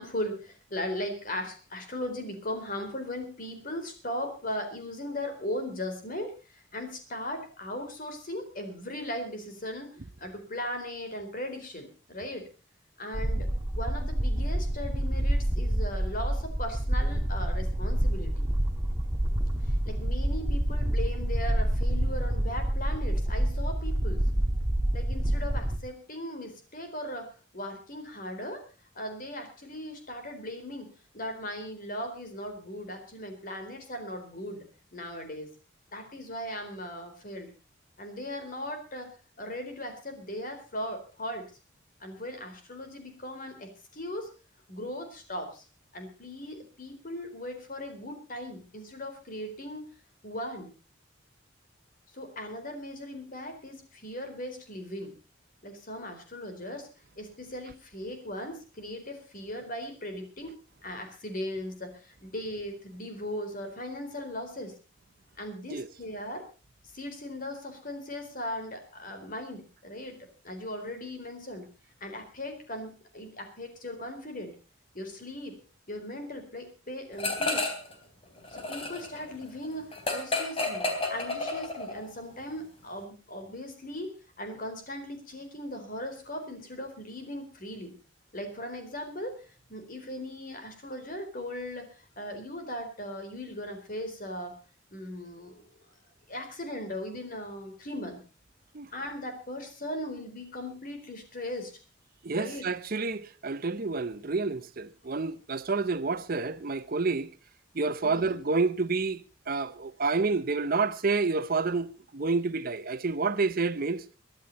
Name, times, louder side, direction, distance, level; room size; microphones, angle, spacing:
voice 1, 0.0-9.9 10.2-12.4 13.0-13.5 13.7-18.4 19.6-24.2 24.9-28.6 28.9-34.7 34.9-35.5 35.9-37.5 38.0-41.5 42.0-44.3 44.7-45.7 45.9-49.8 50.2-50.7 52.1-55.1 55.6-56.9 57.2-60.5 60.8-64.8 65.4-66.5 66.9-70.2 70.4-71.7 72.0-74.6 74.9-75.6 75.9-77.7 78.5-87.9 88.3-94.6 94.9-95.7 96.3-98.2 98.9-101.8 102.3-102.7 108.0-108.4, left 1 dB, 45° left, 4.2 m, -38 dB
sound 1, 13.1-25.8, right 1 dB, 20° right, 1.6 m, -28 dB
sound 2, 77.2-77.9 78.2-82.1, left 2 dB, 30° left, 3.4 m, -31 dB
voice 2, 102.2-107.3 107.7-114.0, right 4 dB, 45° right, 0.7 m, -29 dB
23.0 x 11.5 x 4.1 m
head